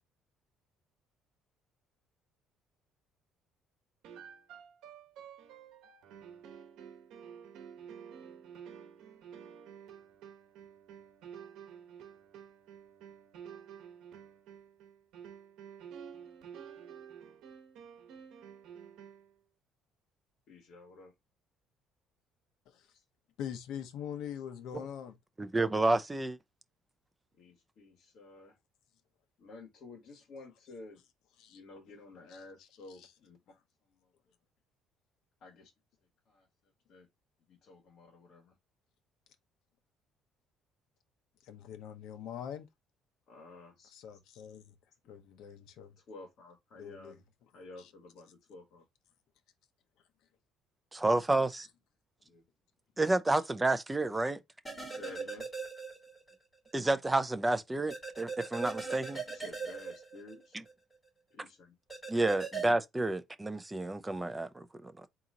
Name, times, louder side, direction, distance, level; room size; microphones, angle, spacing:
sound 1, 4.0-19.3, right 8 dB, 70° right, 1.0 m, -51 dB
voice 1, 20.5-21.1 22.9-23.0 27.4-28.6 29.4-31.0 31.5-33.6 33.9-34.0 35.4-35.7 36.3-36.5 36.9-37.1 37.5-38.5 43.3-43.9 46.0-47.2 47.5-48.8 52.2-52.4 54.9-55.5 59.3-60.6 61.3-61.7, left 2 dB, 45° left, 1.5 m, -52 dB
voice 2, 23.4-25.2 31.4-31.6 32.3-32.7 33.0-33.1 41.4-42.7 43.9-44.7 45.1-46.0 46.7-47.2 47.8-47.9, left 9 dB, 70° left, 0.8 m, -43 dB
voice 3, 25.4-26.4 50.9-51.7 53.0-54.4 56.7-59.2 62.1-65.1, right 2 dB, 10° right, 0.4 m, -30 dB
sound 2, 54.7-56.3 56.7-56.8 57.9-60.7 61.9-62.7, right 4 dB, 15° left, 2.9 m, -40 dB
4.0 x 2.9 x 3.6 m
cardioid pair, 160°, 0 cm